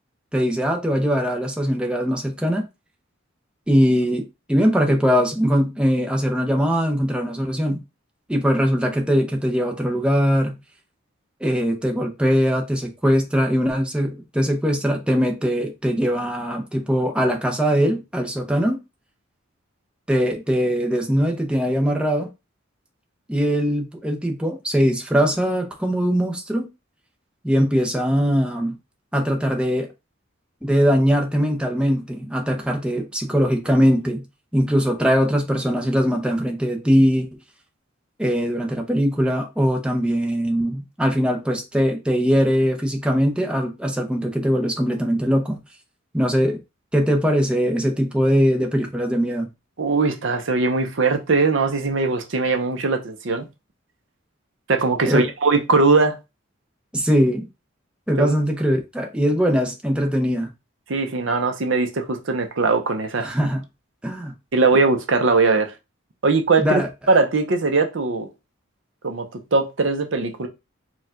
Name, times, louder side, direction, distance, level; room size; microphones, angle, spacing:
voice 1, 0.3-2.6 3.7-7.8 8.3-10.6 11.4-18.8 20.1-22.3 23.3-26.7 27.4-28.7 29.1-29.9 30.6-34.2 34.5-37.3 38.2-45.6 46.1-46.6 46.9-49.5 55.0-55.3 56.9-57.5 58.1-60.5 63.2-63.6 64.0-64.3 66.6-66.9, equal, 5° right, 0.6 m, -21 dB
voice 2, 49.8-53.5 54.7-56.2 58.2-58.4 60.9-63.3 64.5-65.7 66.2-66.8 67.1-68.3 69.0-70.5, right 3 dB, 65° right, 0.6 m, -20 dB
4.4 x 2.4 x 3.7 m
head